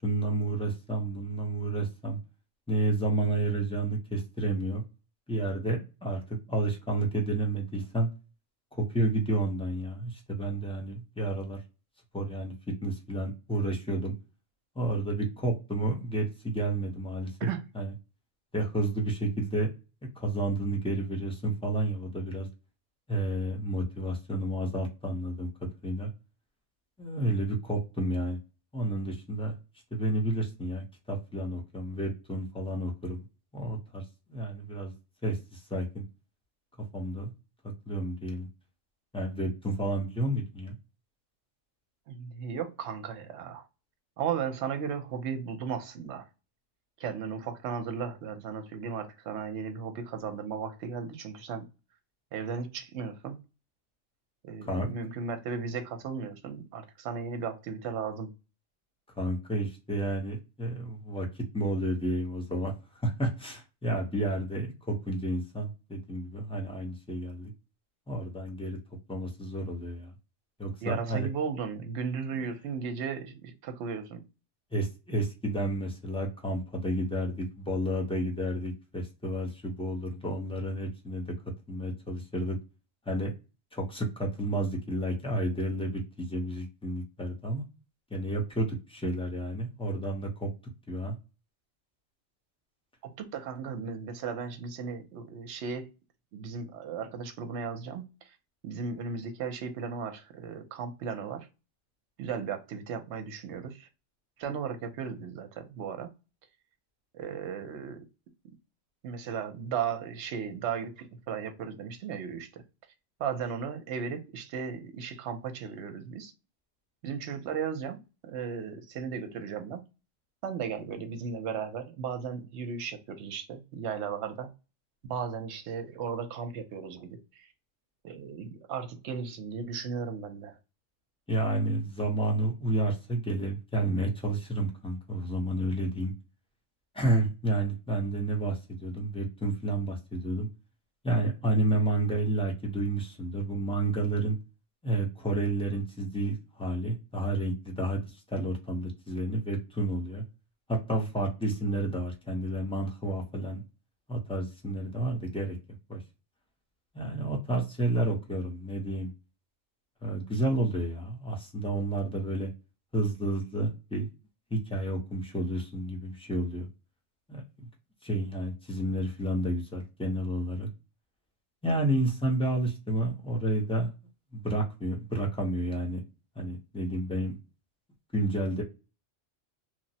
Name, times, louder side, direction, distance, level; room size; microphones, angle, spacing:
voice 1, 0.0-2.2 2.7-4.8 5.3-6.2 6.5-8.1 8.8-11.6 12.1-12.5 12.8-14.1 14.8-17.3 17.7-17.9 18.5-19.7 20.2-22.5 23.1-25.5 25.8-26.1 27.0-28.4 28.7-29.5 29.9-33.2 33.5-34.0 34.3-34.9 35.2-36.0 36.9-37.3 37.9-38.5 39.1-40.7 54.7-54.9 59.2-61.3 61.5-67.5 68.1-68.8 69.1-70.1 70.6-71.3 74.7-81.3 81.7-82.6 83.1-83.3 83.7-87.6 88.1-90.5 90.9-91.1 131.3-136.1 136.9-140.5 141.0-144.4 144.8-148.0 148.3-150.2 150.7-153.6 154.1-155.6 155.9-156.0 156.9-159.1 160.0-162.5 162.9-164.1 164.5-166.7 167.3-167.7 168.0-170.7 171.6-173.9 174.3-176.0 176.4-177.4 178.1-178.6, right 1 dB, 10° left, 0.4 m, -30 dB
voice 2, 42.1-43.6 44.2-46.3 47.0-51.7 52.3-53.4 54.4-58.3 70.8-74.2 93.0-95.9 96.3-98.4 98.6-101.5 102.2-103.9 104.4-106.1 107.1-108.0 109.0-112.6 113.2-116.3 117.0-119.8 120.4-124.5 125.0-127.5 128.0-130.6, right 6 dB, 65° right, 0.9 m, -36 dB
3.1 x 2.0 x 2.7 m
omnidirectional pair, 1.3 m